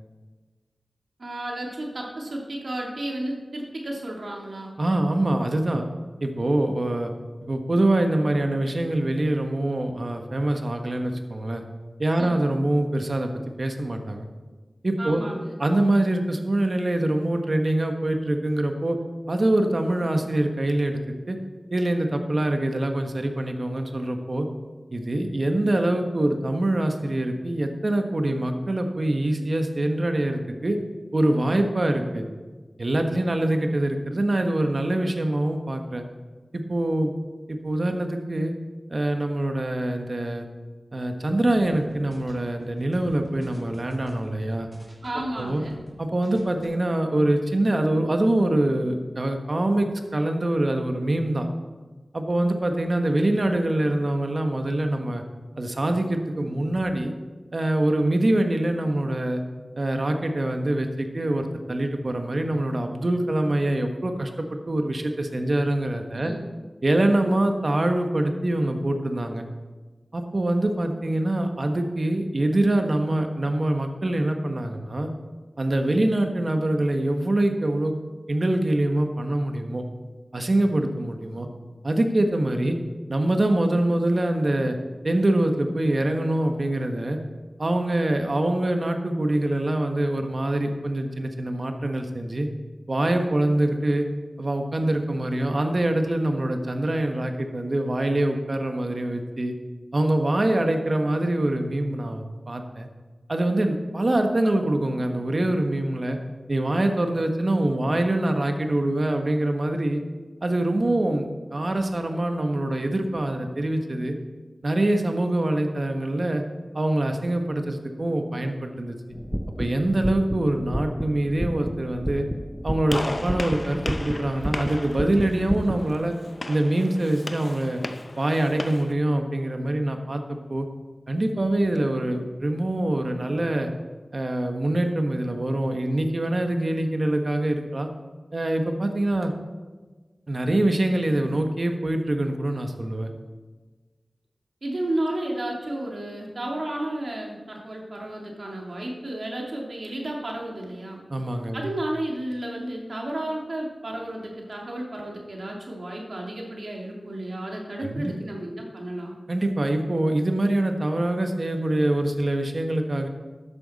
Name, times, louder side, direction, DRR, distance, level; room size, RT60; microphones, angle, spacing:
voice 1, 1.2-4.7 12.2-12.4 15.0-15.6 45.0-45.8 66.2-66.4 144.6-151.0 151.5-159.2, right 1 dB, 75° right, -1 dB, 2.1 m, -32 dB
voice 2, 4.8-5.9 6.2-7.1 7.4-11.6 12.0-13.3 13.6-14.3 14.8-15.2 15.6-19.0 19.3-21.4 21.7-24.5 24.9-30.8 31.1-32.2 32.8-36.0 36.5-37.1 37.5-38.5 38.9-40.5 40.9-44.7 45.4-45.6 46.0-49.9 50.1-51.4 52.1-55.2 55.6-57.1 57.5-59.4 59.8-66.3 66.8-69.4 70.1-75.1 75.6-77.9 78.3-79.8 80.3-81.5 81.8-82.8 83.1-84.8 85.0-87.2 87.6-92.5 92.9-94.0 94.4-99.5 99.9-102.9 103.3-106.2 106.5-110.0 110.4-114.2 114.6-116.4 116.7-119.0 119.6-122.2 122.6-126.1 126.5-127.8 128.2-130.7 131.1-133.7 134.1-137.9 138.3-139.3 140.3-143.1 151.1-151.7 157.9-158.1 159.3-163.1, right 1 dB, 55° right, 5 dB, 1.2 m, -24 dB
sound 1, 41.5-45.9 46.2-46.6, equal, 20° right, 2.4 m, -47 dB
sound 2, 119.1-125.7, equal, 5° right, 0.7 m, -31 dB
Gunshot gunfire, 122.9-128.9, left 2 dB, 45° left, 0.7 m, -36 dB
12.5 x 9.2 x 4.1 m, 1.3 s
wide cardioid pair, 70°, 0 cm